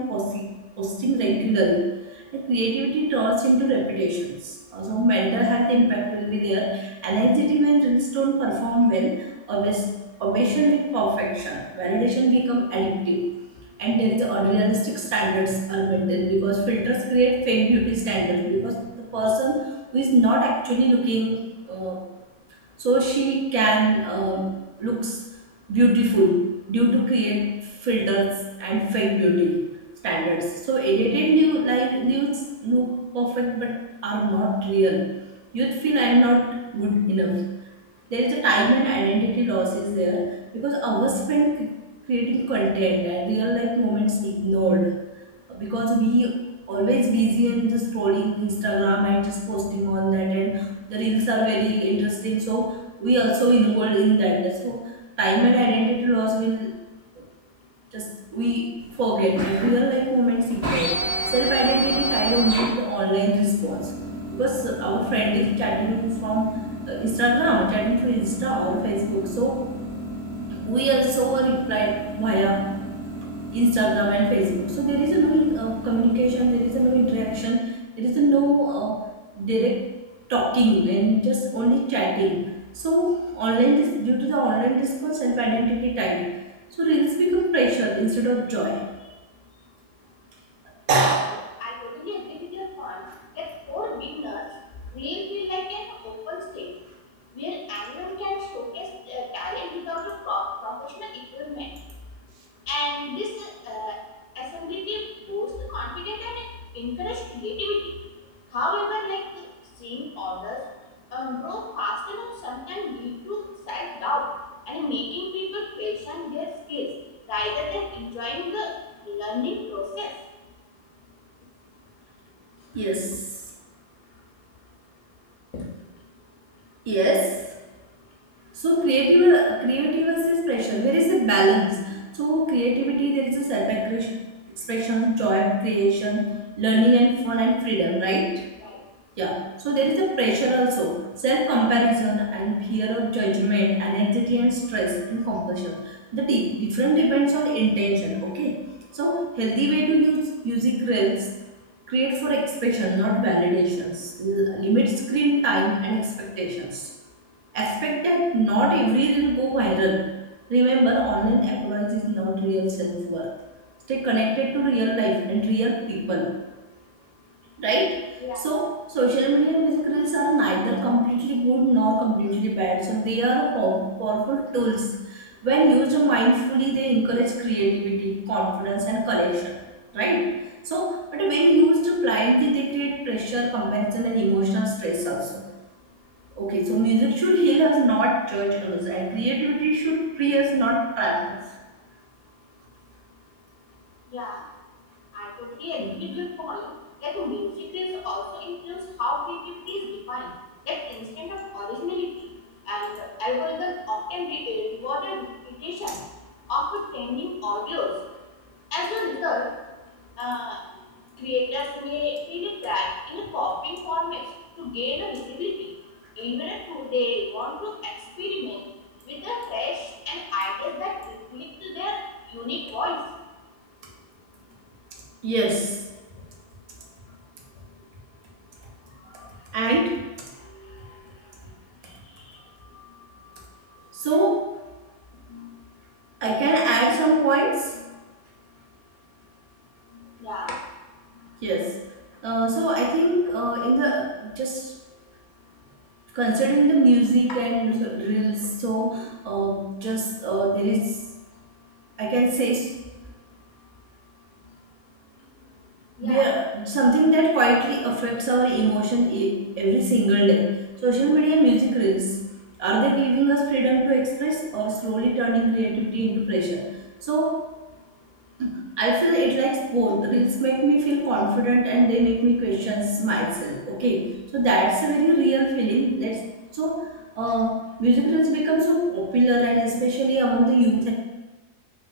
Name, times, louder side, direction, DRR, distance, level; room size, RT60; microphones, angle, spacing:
voice 1, 0.0-9.9 10.2-13.3 13.8-19.7 19.9-22.0 22.8-25.2 25.7-29.6 30.0-35.2 35.5-37.5 38.1-41.7 42.1-44.9 45.5-46.4 46.7-54.8 55.2-56.7 57.2-57.3 57.9-58.7 59.0-63.9 64.3-66.6 66.9-69.6 70.5-72.8 73.5-79.0 79.3-79.8 80.3-86.4 86.8-88.9 90.9-91.4 122.7-123.2 126.9-127.6 128.6-134.2 134.7-138.4 139.2-148.6 148.9-151.3 151.9-156.8 157.5-160.1 160.5-163.3 163.9-166.4 167.6-168.0 168.4-179.6 179.9-180.4 180.7-185.5 186.4-191.4 195.8-196.0 225.2-225.8 229.5-230.0 233.9-234.5 236.2-237.7 241.4-241.8 242.2-244.7 246.1-251.0 252.0-252.7 256.0-262.2 262.6-266.7 267.1-267.4 268.4-276.3 276.5-276.9 277.2-280.9, right 1 dB, 80° right, -1 dB, 0.3 m, -22 dB
sound 1, 58.8-77.4, right 1 dB, 30° right, 1.1 m, -31 dB
voice 2, 91.6-93.0 93.4-94.4 94.9-96.7 97.3-101.1 101.3-101.7 102.7-104.0 104.4-105.0 105.3-106.4 106.7-107.9 108.5-109.2 109.8-110.6 111.1-113.4 113.7-114.3 114.7-116.9 117.3-118.7 119.1-120.1 138.6-138.8 142.8-142.9 168.2-168.4 194.1-194.4 195.1-196.7 197.0-199.4 199.7-200.3 200.7-202.3 202.7-206.0 206.5-207.9 208.7-209.5 210.2-210.6 211.2-214.2 214.6-215.7 216.2-218.6 219.1-222.0 222.3-223.0 230.5-230.7 235.3-235.4 240.2-240.5 256.0-256.3, left 3 dB, 55° left, -1 dB, 0.6 m, -30 dB
4.1 x 2.1 x 2.3 m, 1.2 s
omnidirectional pair, 1.4 m